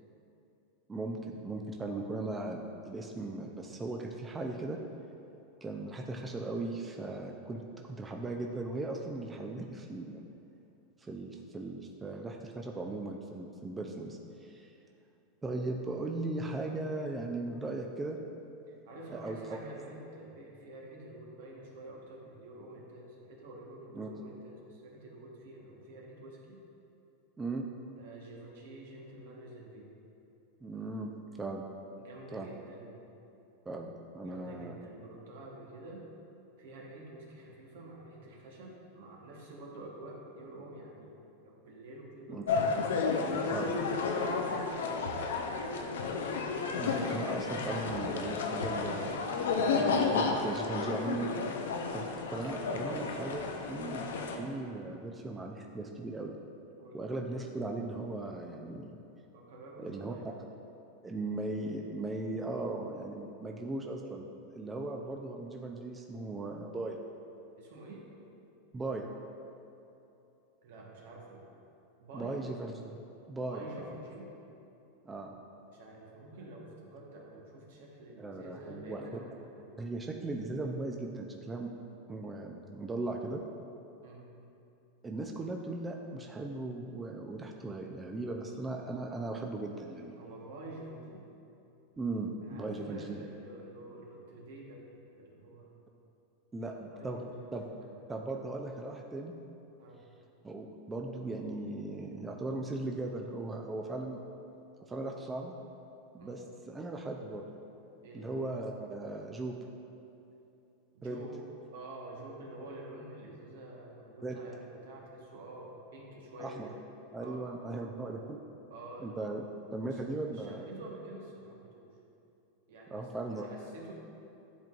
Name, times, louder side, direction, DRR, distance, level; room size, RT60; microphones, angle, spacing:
voice 1, 0.9-4.8 5.6-10.2 11.0-14.7 15.4-18.2 19.1-19.6 23.9-24.1 27.4-27.7 30.6-31.1 31.4-31.6 32.3-32.5 33.7-34.8 42.3-42.4 43.2-43.8 46.8-51.4 51.9-54.1 54.4-56.4 56.9-59.0 59.8-60.1 61.0-64.3 64.5-67.0 68.7-69.1 72.1-73.0 73.3-73.9 75.0-75.3 78.2-79.0 79.8-81.7 82.1-83.4 85.0-90.1 92.0-93.2 96.5-97.2 97.5-97.6 98.1-99.3 100.4-104.2 104.8-105.5 106.1-107.4 108.1-109.6 111.0-111.2 114.2-114.3 116.4-116.7 117.1-118.4 119.0-119.4 119.7-120.7 122.9-123.5, right 2 dB, 15° right, 1 dB, 0.4 m, -38 dB
voice 2, 18.7-26.6 28.0-29.9 32.0-33.0 34.2-36.1 36.6-42.4 43.2-46.2 51.8-52.0 56.8-57.0 59.3-60.3 67.6-68.0 70.6-71.5 72.0-72.4 73.4-74.3 75.7-79.9 84.0-84.3 90.2-91.2 92.4-94.8 95.1-95.8 96.5-97.6 99.8-100.0 106.2-106.4 108.0-108.4 110.9-111.3 111.7-116.8 117.2-117.5 118.7-119.1 119.9-120.0 120.3-121.9 122.7-123.9, right 1 dB, 75° right, -2 dB, 1.2 m, -48 dB
sound 1, 42.5-54.4, left 4 dB, 85° left, 0.5 m, -32 dB
10.5 x 3.7 x 2.5 m, 2.8 s
hypercardioid pair, 120°, 0 cm